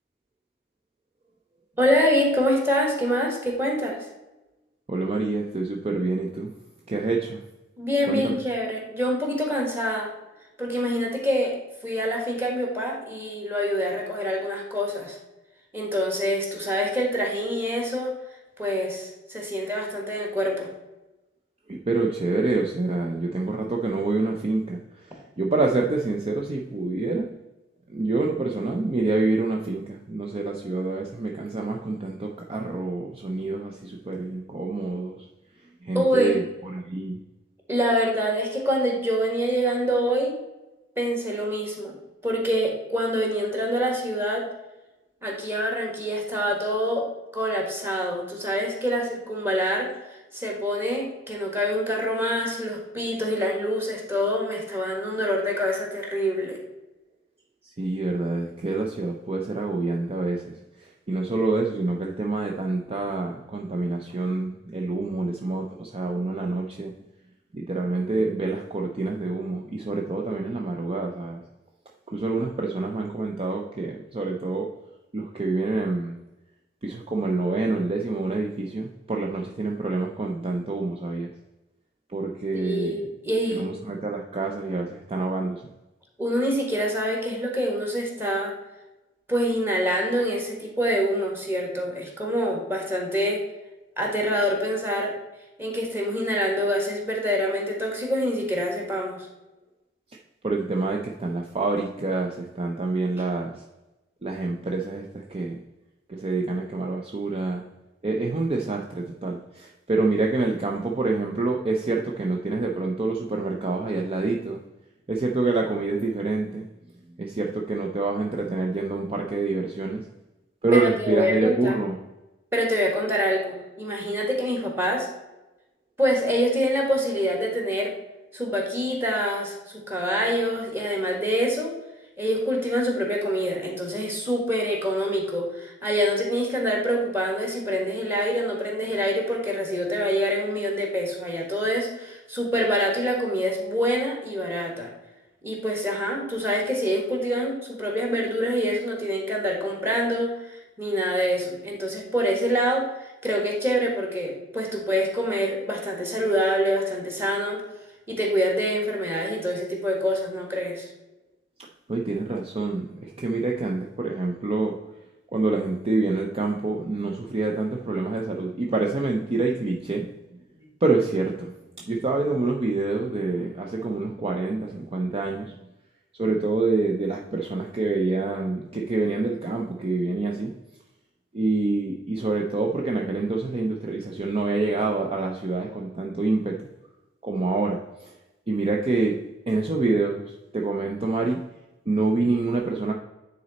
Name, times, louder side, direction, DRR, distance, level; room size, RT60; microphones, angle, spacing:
voice 1, 1.8-4.1 7.8-10.1 10.6-11.6 11.8-15.2 15.7-18.1 18.6-20.7 35.9-36.4 37.7-40.3 41.0-41.9 42.2-44.4 45.2-47.1 47.3-49.9 50.3-56.6 82.5-83.6 86.2-88.5 89.3-93.4 94.0-95.1 95.6-99.3 120.7-121.8 122.5-125.1 126.0-127.9 128.3-131.7 132.2-144.9 145.4-157.6 158.1-160.9, equal, 15° right, 0 dB, 1.5 m, -26 dB
voice 2, 4.9-6.5 6.9-7.4 8.0-8.4 21.7-27.3 27.9-35.2 35.8-37.2 57.6-66.9 67.5-71.4 72.1-74.7 75.1-76.2 76.8-81.3 82.1-83.1 83.5-85.6 100.4-103.6 104.2-105.6 106.1-107.6 108.0-114.6 115.1-116.7 117.2-120.1 120.6-122.0 161.9-164.8 165.3-170.2 170.8-171.5 171.9-175.5 176.2-180.5 181.3-186.7 187.2-188.1 188.5-191.4 191.9-192.9, right 3 dB, 30° right, 1 dB, 0.5 m, -27 dB
9.4 x 4.1 x 4.1 m, 1.0 s
head